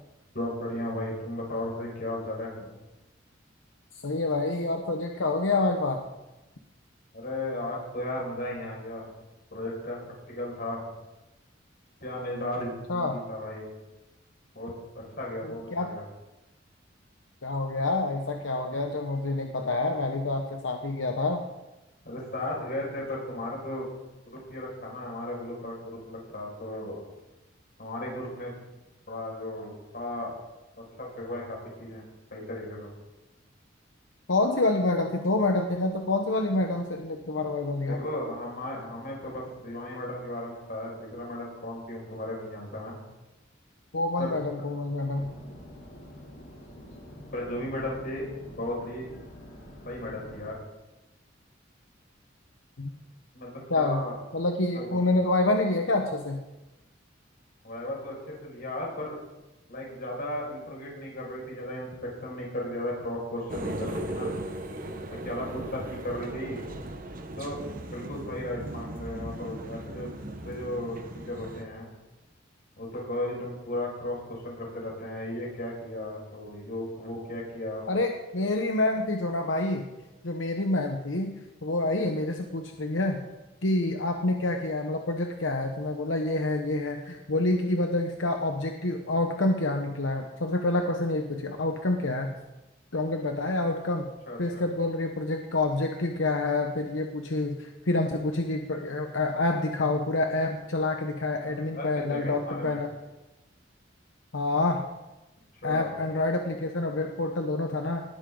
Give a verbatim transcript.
बहुत बढ़िया भाई। तुम बताओ भाई, क्या हाल चाल है? सही है भाई। और प्रोजेक्ट का हो गया हमारे पास। अरे आज तो यार मजा ही नहीं आ गया। प्रोजेक्ट का प्रैक्टिकल था, क्या मजेदार अच्छा। जिंदगी था भाई। बहुत अच्छा गया, बहुत क्या अच्छा गया। क्या हो गया? ऐसा क्या हो गया जो मुझे नहीं पता है? मैं भी तो आपके साथ ही गया था। अरे साथ गए थे पर तुम्हारा तो ग्रुप ही अलग था ना, हमारा ग्रुप और ग्रुप अलग था। तो हमारे ग्रुप में थोड़ा जो था अच्छा से हुआ है, काफी चीजें सही तरीके से। कौन सी वाली मैडम थी? दो मैडम थी ना, तो कौन सी वाली मैडम से ने तुम्हारा वाइवा लिया? देखो, हमारे हमें तो बस शिवानी मैडम के बारे में पता है, तीसरा मैडम कौन थी उनके बारे में नहीं जानता मैं। कोमल पर मैडम, कोमल मैडम। पर जो भी मैडम थी, बहुत ही सही मैडम थी यार। मतलब क्या थोड़ा मतलब कि सब उन्होंने वाइवा नहीं लिया क्या अच्छे से? वाइवा तो अच्छे से लिया, पर लाइक ज्यादा इंट्रोगेट नहीं कर रही थी, ज्यादा इंस्पेक्शन नहीं कर, ज्यादा क्रॉस क्वेश्चन नहीं कर रही थी ना। लाइक ज्यादा पूछताछ नहीं कर रही थी। तो बिल्कुल सही राइट मांग रहे हो। मतलब ऐसे दूसरे जो टीचर होते हैं, वो तो कॉलेज में पूरा क्रॉस क्वेश्चन करते रहते हैं, ये क्या किया तो यो वो क्या किया। अरे मेरी मैम थी जो ना भाई, जो मेरी मैम थी वो आई मेरे से पूछ रही है कि आपने क्या किया है, मतलब प्रोजेक्ट क्या है। तो मैं बोला ये है ये है। बोली कि मतलब इसका ऑब्जेक्टिव आउटकम क्या निकला है। सबसे पहला क्वेश्चन यही पूछिए, आउटकम क्या है। तो हमने बताया आउटकम। अच्छा फिर अच्छा। इसके बाद बोल रही है प्रोजेक्ट का ऑब्जेक्टिव क्या है। फिर ये पूछी, फिर हमसे पूछी कि ऐप दिखाओ, पूरा ऐप चला के दिखाया, एडमिन ऐप कैसे पैनल, क्या था डॉक्टर मैम? पैनल। हाँ। अच्छा। ऐप एंड्रॉयड एप्लीकेशन और वेब पोर्टल दोनों था ना।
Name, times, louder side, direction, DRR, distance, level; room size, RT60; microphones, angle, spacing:
voice 1, 0.3-2.7 7.1-9.1 9.5-10.0 10.3-10.8 12.0-13.7 14.5-16.0 22.0-23.9 24.3-27.1 27.8-28.5 29.1-30.4 31.0-32.0 32.3-32.9 37.9-43.0 44.2-44.4 47.3-48.3 48.6-49.1 49.8-50.5 53.3-54.2 54.7-55.0 57.6-59.2 59.7-64.3 65.1-66.6 67.4-67.6 67.9-71.0 71.2-71.9 72.8-77.8 94.3-94.6 101.5-102.8 105.6-106.0, left 1 dB, 55° left, -2 dB, 5.8 m, -35 dB
voice 2, 4.0-6.0 12.9-13.2 15.4-15.9 17.4-21.4 34.3-38.0 43.9-45.3 52.8-52.9 53.7-54.0 54.3-56.4 77.9-79.8 80.2-81.3 81.6-83.2 83.6-92.4 92.9-94.1 94.4-102.9 104.3-104.8 105.6-108.0, left 2 dB, 85° left, 3 dB, 1.1 m, -27 dB
sound 1, 45.1-50.5, equal, 70° left, 4.2 m, -47 dB
sound 2, 63.5-71.6, right 1 dB, 45° right, 1.2 m, -38 dB
19.0 x 12.5 x 3.9 m, 1.0 s
head